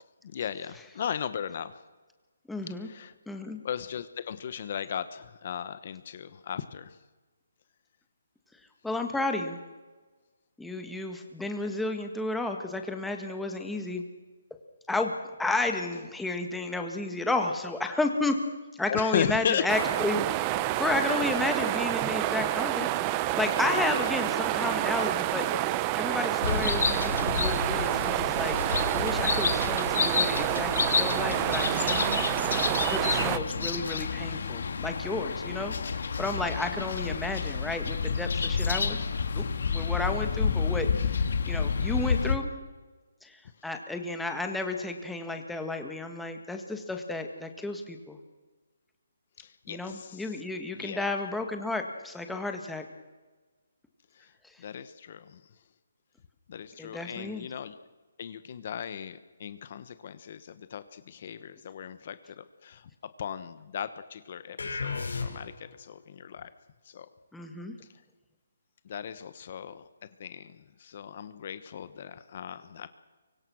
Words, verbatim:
Yeah, yeah. No, I know better now. Mm-hmm. Mm-hmm. It was just the conclusion that I got uh, into after. Well, I'm proud of you. You you've been resilient through it all because I can imagine it wasn't easy. I I didn't hear anything that was easy at all. So I can only imagine actually, bro. I can only imagine being in the exact numbers. Like I have again some commonality, but everybody's story is unique to what it is. So it's like I wish I could explain to you what it exactly felt like, but I can't. But just know it's really really painful, like yours, you know. But I'm like I could only imagine, right, with the depths of shit I went, oop, with what I went through, but what you know you went through. I, again, I, I never take pain like that lightly. I'm like, that's the stuff that that kills people. You know, you Yes. you you can die Yeah, of a broken heart. It's like a heart attack. that is true. That is It true. And definitely you is. know, and you can die in consequences of the toxic behaviors that were inflicted up- upon that particular episode, traumatic episode in your life. So Mm-hmm. that is also a thing. So I'm grateful that uh, that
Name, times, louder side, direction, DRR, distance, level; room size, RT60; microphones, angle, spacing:
voice 1, 0.2-1.8 2.7-3.1 3.6-7.0 18.9-19.7 33.6-33.7 49.4-50.4 50.7-51.1 54.1-54.3 54.6-55.5 56.5-57.8 58.2-62.9 63.2-66.5 66.8-67.1 68.8-69.9 70.2-72.9, left 8 dB, 40° left, 13 dB, 1.1 m, -36 dB
voice 2, 2.5-2.9 3.3-3.6 8.8-9.6 10.6-14.0 14.9-15.1 15.4-18.4 18.8-20.3 20.5-22.9 23.4-25.4 25.9-28.6 28.9-32.0 32.8-39.0 39.4-40.9 41.5-42.5 43.2-43.4 43.6-48.2 49.7-52.9 56.8-57.4 67.3-67.7, left 2 dB, 5° left, 4 dB, 1.7 m, -32 dB
sound 1, 19.7-33.4, right 15 dB, 20° right, 0.7 m, -28 dB
sound 2, 26.4-42.4, left 5 dB, 65° left, 2.0 m, -29 dB
sound 3, 64.6-65.7, left 4 dB, 90° left, 5.3 m, -33 dB
24.5 x 23.5 x 6.3 m, 1.3 s
hypercardioid pair, 165°, 0 cm